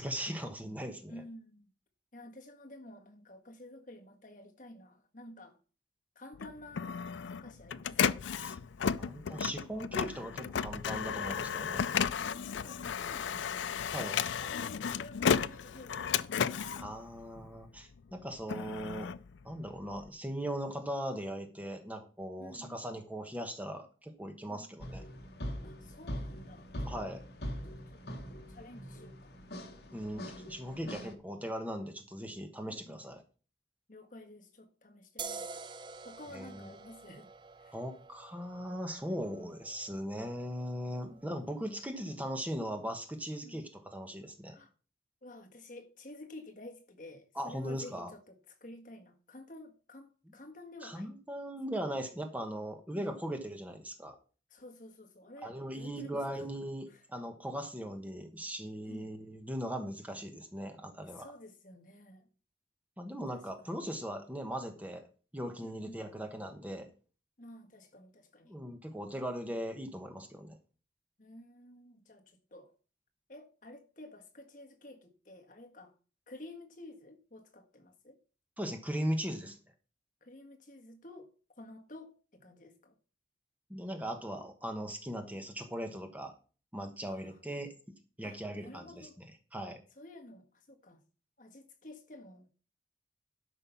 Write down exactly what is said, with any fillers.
しいかもしれないですね。うん。いや、私もでもなんかお菓子作りまたやりたいな。なんか簡単なお菓子あります？シフォンケーキとか結構簡単だと思うんですけどね。はい。あー、なんかそう、なんだろうな、専用の型で焼いて、なんかこう、うん。逆さにこう冷やしたら結構いきますけどね。あ、そうなんだ。はい。ちょっとチャレンジしようかうん、シフォンケーキは結構お手軽なんで、ちょっとぜひ試してください。な。了解です。ちょっと試してみます。他は何かあります？他、そうですね。なんか僕作ってて楽しいのはバスクチーズケーキとか楽しいですね。うわ、私、チーズケーキ大好きで、あ、それ本当はですぜひちょっか？と作りたいな。簡単、かん、簡単ではない。簡単ではないですね。やっぱあの、上が焦げてるじゃないですか。そうそうそうそう。ああれれ、をいい具合どうやってやるんでしたっけ？に、あの、焦がすようにうん。しるのが難しいですね、ああれは。そうですよね。まあ、でもなんか、プロセ確かに。スはね、混ぜて、容器に入れてうん。焼くだけなんで、まあ、確かに確かに。うん、結構お手軽でいいと思いますけどね。うーん、じゃあちょっと。え、あれってバスクチーズケーキって、あれか、クリームチーズを使ってます？そうですね、クリームチーズですね。クリームチーズと粉とって感じですか？で、なんか、あとは、あの、好きなテイスト、チョコレートとか、抹茶を入れて、焼きあ、上げる感じなるほど。ですね。はい。そういうの、あ、そうか。味付けしても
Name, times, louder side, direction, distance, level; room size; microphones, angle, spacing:
voice 1, 0.0-1.1 8.4-8.6 9.0-11.8 13.9-14.1 16.7-19.1 19.4-25.0 26.8-27.2 29.9-33.2 36.3-36.5 37.7-44.6 47.3-48.1 50.8-54.2 55.4-61.3 63.0-65.1 65.3-66.9 68.5-70.6 78.6-79.6 83.7-86.3 86.7-87.7 88.2-89.1 89.5-89.8, equal, 10° right, 1.2 m, -39 dB
voice 2, 1.1-1.7 2.1-5.6 6.1-7.0 7.3-8.2 12.2-14.0 14.4-16.4 22.4-22.8 24.5-24.9 25.6-26.7 27.7-28.2 28.5-29.4 32.6-33.0 33.9-35.5 36.0-37.3 37.6-37.8 41.1-41.2 43.4-43.7 44.5-44.7 45.2-51.1 52.9-53.0 54.5-56.4 56.9-57.0 58.9-59.1 61.0-62.3 63.3-63.9 65.6-66.3 67.4-68.6 71.2-72.7 73.3-75.9 76.3-78.2 80.2-81.3 81.5-82.9 87.1-87.4 88.2-89.2 89.9-91.0 91.4-92.5, left 1 dB, 45° left, 1.6 m, -52 dB
Printer, 6.3-17.8 18.2-20.1, left 7 dB, 85° left, 0.4 m, -34 dB
sound 1, 24.8-31.2, equal, 60° left, 1.5 m, -42 dB
sound 2, 35.2-42.5, right 4 dB, 25° right, 0.5 m, -49 dB
12.5 x 5.5 x 5.8 m
head